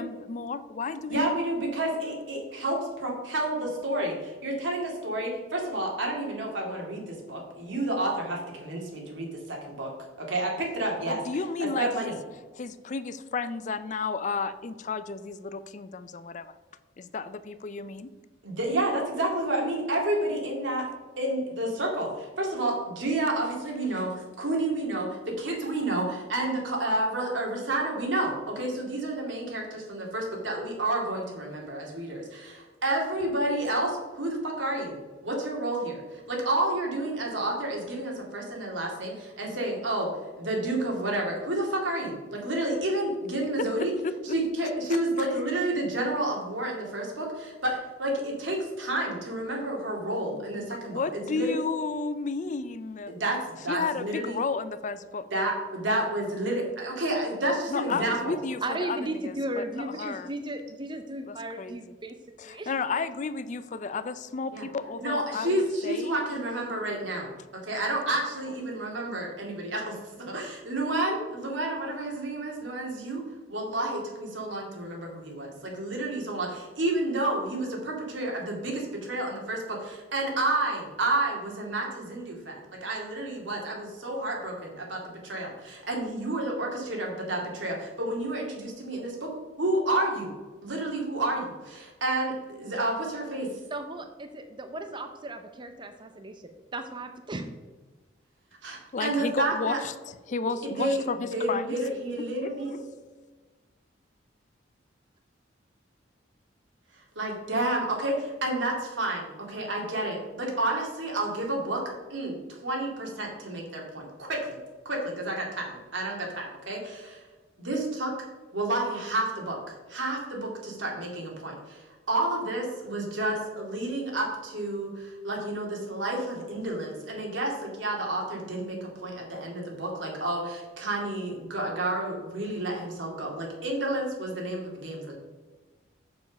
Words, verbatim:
more? Why do we? Yeah, we do because it, it helps propel the story. You're telling the story. First of all, I don't even know if I want to read this book. You, the author, have to convince me to read the second book. Okay, I picked it up. Yes. Do you mean like his, his previous friends are now uh, in charge of these little kingdoms and whatever? Is that the people you mean? The, yeah, that's exactly what I mean. Everybody in that, in the circle. First of all, Jia, obviously we know, Kuni we know, the kids we know, and the uh, Rosanna we know. Okay, so these are the main characters from the first book that we are going to remember as readers. Everybody else, who the fuck are you? What's your role here? Like, all you're doing as an author is giving us a first and a last name and saying, oh, the Duke of whatever. Who the fuck are you? Like, literally, even Gin Mizodi, she, she was, like, literally the general of war in the first book. But, like, it takes time to remember her role in the second book. What it's do you mean? That's, she that's had a big role in the first book. That that was literally... Okay, that's just no, an example. I was with you for I don't even need to do a review because you just, you just do priorities, basically. No, no, I agree with you for the other small yeah. people. No, I she's, she's who I can remember right now. Okay, I don't actually even remember anybody else. So, Luan, Luan, whatever his name is, Luan's you. Wallahi, it took me so long to remember who he was. Like, literally so long. Even though he was the perpetrator of the biggest betrayal in the first book. And I, I was a Mata Zindu fan. Like, I literally was. I was so heartbroken about the betrayal. And you were the orchestrator of that betrayal. But when you were introduced to me in this book, who are you? Literally, who are you? And uh, what's her face? The whole, it's, the, what is the opposite of a character assassination? That's what happened. Like, he got washed. He was they, washed from his they, crimes. They, he literally... Like, damn, okay, and that's fine, okay, I get it. Like, honestly, I'll give a book mm, twenty percent to make their point. Quickly, quickly, because I got time. I don't got time, okay? This took, wallahi, half the book. Half the book to start making a point. All of this was just leading up to, like, you know, this life of indolence. And I guess, like, yeah, the author did make a point at the end of the book, like, oh, Kani Garu really let himself go. Like, indolence was the name of the game for them.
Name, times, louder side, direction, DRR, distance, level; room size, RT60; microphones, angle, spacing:
voice 1, 0.0-1.4 11.1-12.1 12.5-16.5 17.0-18.1 43.6-44.1 50.3-50.5 50.8-53.1 53.7-55.3 57.7-59.0 59.2-60.3 61.3-61.7 62.4-66.1 67.8-67.9 98.9-101.8 102.2-102.8, left 4 dB, 40° left, 13 dB, 0.4 m, -32 dB
voice 2, 1.1-9.9 10.2-11.2 11.6-12.1 18.4-20.9 21.2-35.0 35.2-40.1 40.4-43.9 44.2-51.6 53.1-53.4 53.6-54.4 55.3-58.3 64.5-64.6 65.0-67.3 67.6-73.2 73.5-89.3 89.6-90.3 90.6-93.5 98.6-99.8 100.6-101.0 101.3-102.8 107.2-111.8 112.1-114.6 114.8-117.2 117.6-118.1 118.5-135.1, right 1 dB, 85° right, 0 dB, 2.4 m, -30 dB
voice 3, 58.6-62.1 62.4-62.7 93.7-96.4 96.7-97.5, right 1 dB, 25° right, 6 dB, 0.6 m, -35 dB
7.0 x 6.9 x 5.2 m, 1.3 s
head